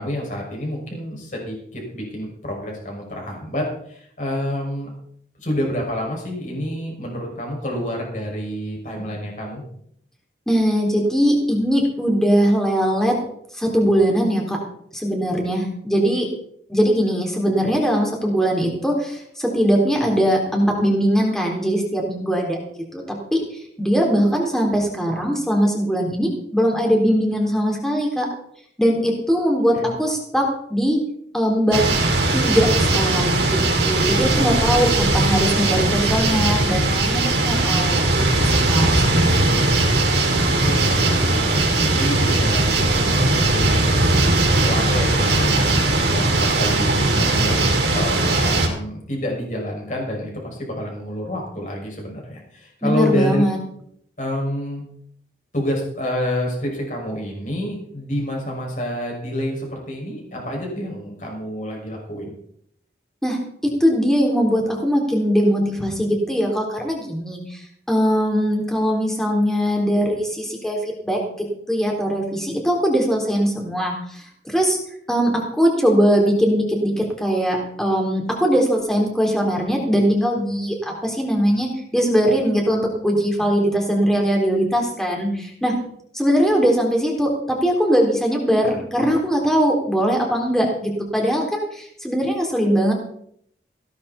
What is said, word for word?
Tapi yang saat ini mungkin sedikit bikin progres kamu terhambat, mmm, sudah berapa lama sih ini menurut kamu keluar dari timeline-nya kamu? Nah, jadi ini udah lelet satu bulanan ya, Kak, sebenarnya. Jadi jadi gini, sebenarnya dalam satu bulan itu setidaknya ada empat bimbingan kan, jadi setiap minggu ada gitu. Tapi dia bahkan sampai sekarang selama sebulan ini belum ada bimbingan sama sekali, Kak. Dan itu membuat Oke. aku stuck di, mmm, bab tiga sekarang gitu. Jadi aku nggak tahu kapan harus mulai bacanya dan lain-lain aku nggak tahu gitu sih, Kak, sebenarnya. Jadi udah cukup lama ya berarti yang Kakak bimbing ini, mmm, tidak dijalankan dan itu pasti bakalan mengulur waktu lagi sebenarnya. Kalau Bener dari, banget. mmm, tugas, eee, skripsi kamu ini di masa-masa delay seperti ini, apa aja tuh yang kamu lagi lakuin? Nah, itu dia yang membuat aku makin demotivasi gitu ya, Kak, karena gini, mmm, kalau misalnya dari sisi kayak feedback gitu ya atau revisi itu aku udah selesaiin semua. Terus, mmm, aku coba bikin dikit-dikit kayak, mmm, aku udah selesaiin kuesionernya dan tinggal di apa sih namanya, disebarin gitu untuk uji validitas dan reliabilitas kan. Nah, sebenarnya udah sampai situ, tapi aku nggak bisa nyebar karena aku nggak tahu boleh apa enggak gitu. Padahal kan sebenarnya ngeselin banget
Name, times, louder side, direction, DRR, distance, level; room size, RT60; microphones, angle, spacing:
voice 1, 0.0-4.9 5.4-9.6 29.7-29.9 40.4-53.6 54.2-54.8 55.5-62.3, left 1 dB, 45° left, -1 dB, 6.0 m, -28 dB
voice 2, 10.5-13.1 13.5-14.6 14.9-16.3 16.7-22.6 22.9-28.3 28.8-30.4 30.7-31.0 31.3-31.8 32.3-33.5 33.8-39.7 52.8-53.6 63.2-63.4 63.8-67.6 67.9-74.8 75.1-85.7 86.1-92.9, equal, 5° left, 0 dB, 3.7 m, -21 dB
sound 1, 31.7-48.7, right 2 dB, 75° right, 4.2 m, -19 dB
16.0 x 13.0 x 4.3 m, 0.68 s
head